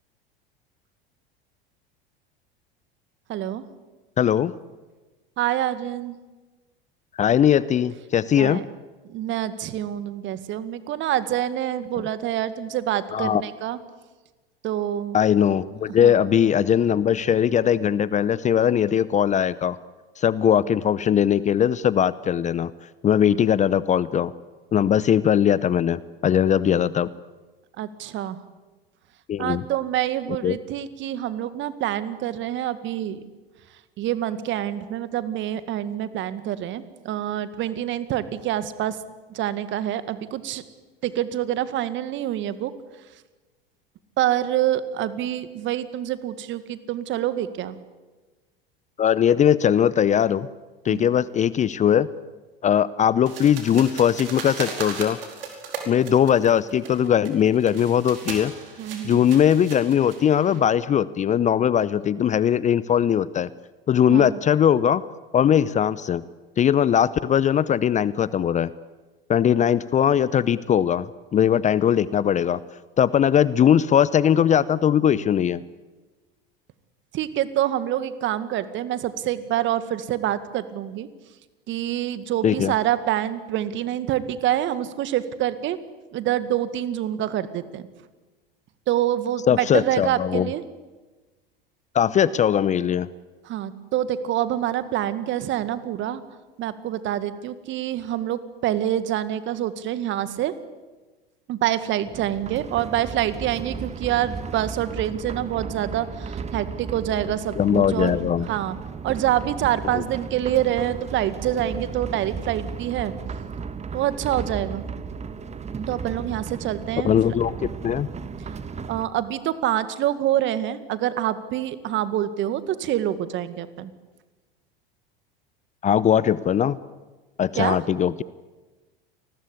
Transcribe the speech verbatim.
Hello. Hello. हाय आर्यन। हाय नियति, कैसी है? मैं मैं अच्छी हूँ, तुम कैसे हो? मेरे को ना अजय ने बोला था यार तुमसे बात हाँ, करने का। तो आई नो। मुझे हाँ। अभी अजय ने नंबर शेयर ही किया था एक घंटे पहले। उसने बोला नियति का कॉल आएगा सब गोवा की इन्फॉर्मेशन देने के लिए, तो उससे बात कर लेना। मैं वेट ही कर रहा था कॉल का। नंबर सेव कर लिया था मैंने, अजय ने जब दिया था तब। अच्छा। हाँ, हम्म। तो मैं ये बोल ओके। रही थी कि हम लोग ना प्लान कर रहे हैं अभी, ये मंथ के एंड में, मतलब मई एंड में प्लान कर रहे हैं ट्वेंटी नाइन थर्टी के आसपास जाने का है। अभी कुछ टिकट्स वगैरह फाइनल नहीं हुई है बुक, पर अभी वही तुमसे पूछ रही हूँ कि तुम चलोगे क्या? अ, नियति, मैं चलने को तैयार हूँ। ठीक है, बस एक ही इशू है। अ, आप लोग प्लीज जून फर्स्ट वीक में कर सकते हो क्या? मेरी दो वजह है उसकी। एक तो, तो गर- मई में गर्मी बहुत होती है। जून में भी गर्मी होती है, वहाँ पे बारिश भी होती है, मतलब नॉर्मल बारिश होती है, एकदम हैवी रेनफॉल नहीं होता है। तो जून में हाँ। अच्छा भी होगा। और मेरे एग्जाम्स हैं। ठीक है, तो लास्ट पेपर जो है ना ट्वेंटी नाइन्थ को खत्म हो रहा है। ट्वेंटी नाइन्थ को या थर्टीथ को होगा। मुझे एक बार टाइम टेबल देखना पड़ेगा। तो अपन अगर जून फर्स्ट सेकंड को भी जाता तो भी कोई इशू नहीं है। ठीक है, तो हम लोग एक काम करते हैं, मैं सबसे एक बार और फिर से बात कर लूंगी कि जो भी ठीक है। सारा प्लान ट्वेंटी नाइन थर्टी का है हम उसको शिफ्ट करके इधर दो तीन जून का कर देते हैं। तो वो सबसे बेटर अच्छा रहेगा होगा आपके वो। लिए। काफी अच्छा होगा मेरे लिए। हाँ, तो देखो अब हमारा प्लान कैसा है ना पूरा, मैं आपको बता देती हूँ कि हम लोग पहले जाने का सोच रहे हैं यहाँ से। बाय फ्लाइट जाएंगे और बाय फ्लाइट ही आएंगे, क्योंकि यार बस और ट्रेन से ना बहुत ज़्यादा हैक्टिक हो जाएगा सब लंबा हो कुछ। और जाएगा। हाँ, और जहाँ भी चार पाँच दिन के लिए रहे हैं तो फ्लाइट से जाएंगे, तो डायरेक्ट फ्लाइट भी है, तो अच्छा हो जाएगा। तो अपन लोग यहाँ से चलते हैं। अपन लोग लोग कितने हैं? अ, अभी तो पांच लोग हो रहे हैं, अगर आप भी हाँ बोलते हो तो छह लोग हो जाएंगे अपन। हाँ, गोवा ट्रिप पर ना। अच्छा, क्या? हाँ ठीक है, ओके।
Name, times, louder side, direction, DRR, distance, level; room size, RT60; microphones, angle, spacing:
voice 1, 3.3-3.6 5.4-6.2 8.3-8.6 9.1-13.8 14.6-15.2 16.0-16.2 27.8-28.4 29.4-33.2 34.0-39.0 39.3-40.6 41.0-42.7 44.2-47.8 50.9-51.1 58.8-59.2 64.1-64.4 77.1-81.1 81.7-85.8 86.1-87.9 88.9-90.6 93.4-96.2 96.6-100.5 101.5-108.2 108.5-108.8 109.0-113.1 113.9-114.8 115.9-117.1 118.9-123.9 127.6-127.8, right 12 dB, 40° right, 14 dB, 2.0 m, -26 dB
voice 2, 4.2-4.5 7.2-8.6 13.1-13.4 15.1-19.8 20.2-22.7 23.0-24.3 24.7-27.1 29.3-29.6 30.4-30.6 49.0-50.5 50.8-52.1 52.6-55.2 55.9-58.5 59.0-63.5 63.9-65.0 65.3-66.2 66.6-68.7 69.3-72.6 73.0-75.6 82.4-82.7 89.5-90.5 91.9-93.1 107.6-108.5 109.9-110.0 117.0-118.1 125.8-126.8 127.4-128.2, left 9 dB, 25° left, 19 dB, 0.7 m, -20 dB
sound 1, 53.3-60.6, right 5 dB, 70° right, 4.9 m, -37 dB
sound 2, 102.0-119.1, right 5 dB, 20° right, 1.6 m, -35 dB
29.0 x 20.5 x 8.5 m, 1.2 s
figure-of-eight pair, 80°, 29 cm